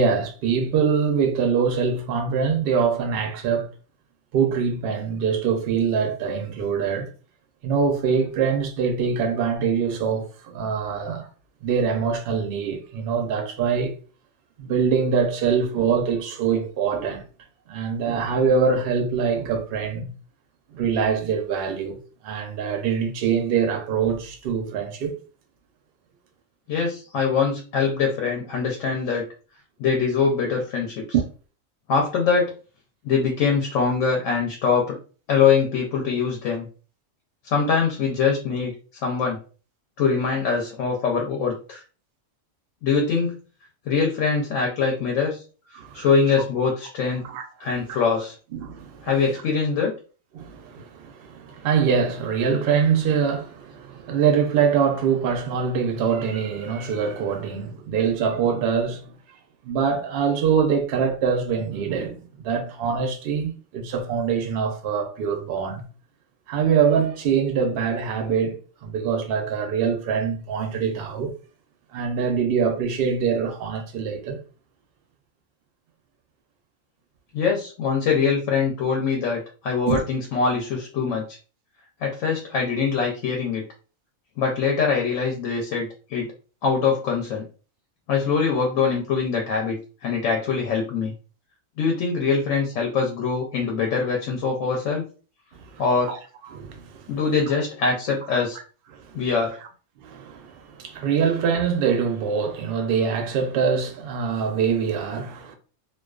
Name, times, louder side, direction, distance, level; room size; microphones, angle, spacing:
voice 1, 0.0-3.7 4.3-7.1 7.6-11.3 11.6-13.9 14.6-17.2 17.7-20.1 20.7-25.2 31.1-31.2 45.7-46.1 47.2-47.5 47.9-48.0 48.5-49.1 50.3-59.1 59.6-65.8 66.5-71.3 71.9-74.4 79.9-80.0 95.5-95.8 96.1-96.2 96.5-97.2 98.3-98.4 98.9-99.2 100.0-105.6, right 6 dB, 60° right, 0.6 m, -24 dB
voice 2, 26.7-29.3 29.8-31.2 31.9-32.5 33.0-35.0 35.3-36.7 37.4-38.7 39.0-39.4 40.0-41.8 42.8-43.4 43.9-45.4 45.7-47.2 47.6-48.4 49.0-49.9 77.3-81.4 82.0-83.6 84.4-86.3 86.6-87.4 88.1-89.8 90.0-91.1 91.8-95.0 95.8-96.1 97.1-98.6 99.1-99.6, left 5 dB, 80° left, 1.0 m, -23 dB
2.3 x 2.3 x 2.3 m
omnidirectional pair, 1.4 m